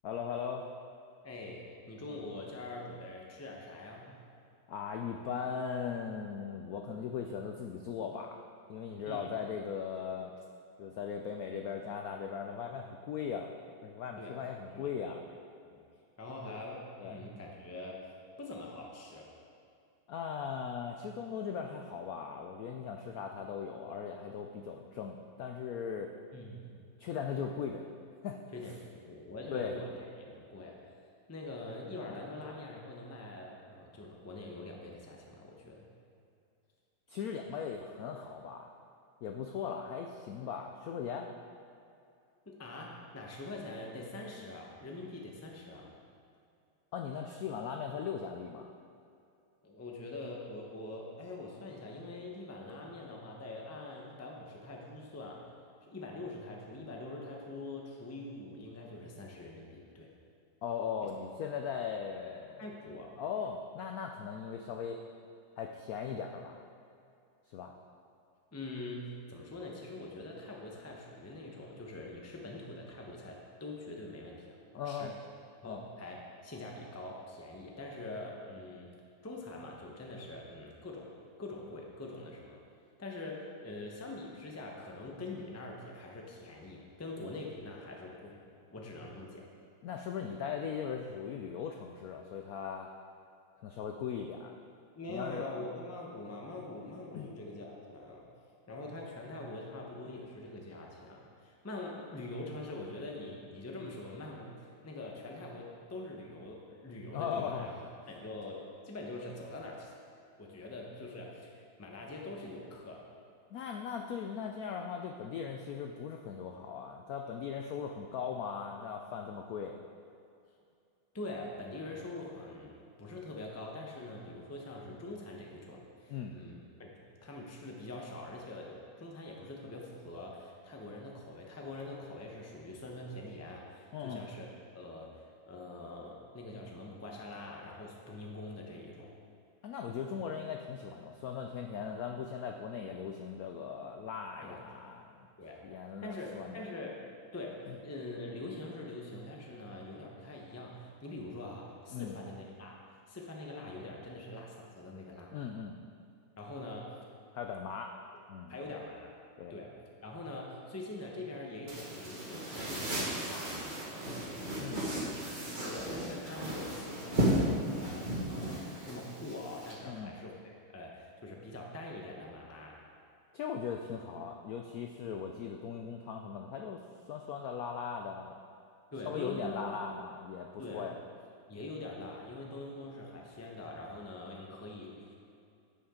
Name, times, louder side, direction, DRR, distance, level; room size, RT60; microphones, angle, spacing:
voice 1, 0.0-0.7 2.1-2.2 4.7-8.4 8.7-10.4 10.8-13.5 13.8-15.2 16.4-16.6 17.0-17.2 20.1-26.1 27.0-27.9 28.2-28.4 29.5-29.8 32.1-32.2 37.1-38.7 39.2-41.3 46.9-48.7 60.6-65.0 65.6-66.6 67.5-67.8 74.8-75.1 75.6-75.8 89.8-92.9 93.6-94.5 95.1-95.4 97.1-97.3 107.1-107.9 113.5-119.8 126.1-126.3 133.9-134.3 139.6-145.1 145.6-146.6 147.7-147.8 151.9-152.2 155.3-155.8 157.3-158.0 158.3-158.5 159.4-159.5 164.6-164.9 169.8-170.2 173.3-176.8 177.1-178.4 179.0-180.9, left 7 dB, 80° left, 3 dB, 0.8 m, -39 dB
voice 2, 1.2-4.2 9.0-9.3 14.2-14.4 14.7-15.2 15.6-15.8 16.2-18.1 18.4-19.3 26.3-26.9 28.5-30.8 31.3-35.9 42.5-45.9 49.6-55.5 55.8-60.1 61.0-61.1 62.6-63.1 68.5-74.6 74.8-75.1 75.6-78.9 79.2-81.1 81.4-82.6 83.0-88.4 88.7-89.5 94.9-98.3 98.7-107.7 108.1-109.9 110.4-113.1 121.1-134.5 134.7-139.1 144.4-144.6 145.4-145.6 146.0-147.0 147.3-152.8 153.1-155.4 156.4-157.0 158.5-159.1 159.5-159.7 160.0-163.6 165.6-172.8 178.9-179.6 180.6-180.9 181.5-185.2, left 2 dB, 15° left, -1 dB, 0.5 m, -44 dB
sound 1, 161.7-169.7, right 1 dB, 25° right, 1.5 m, -35 dB
9.7 x 8.6 x 3.7 m, 2.5 s
omnidirectional pair, 2.1 m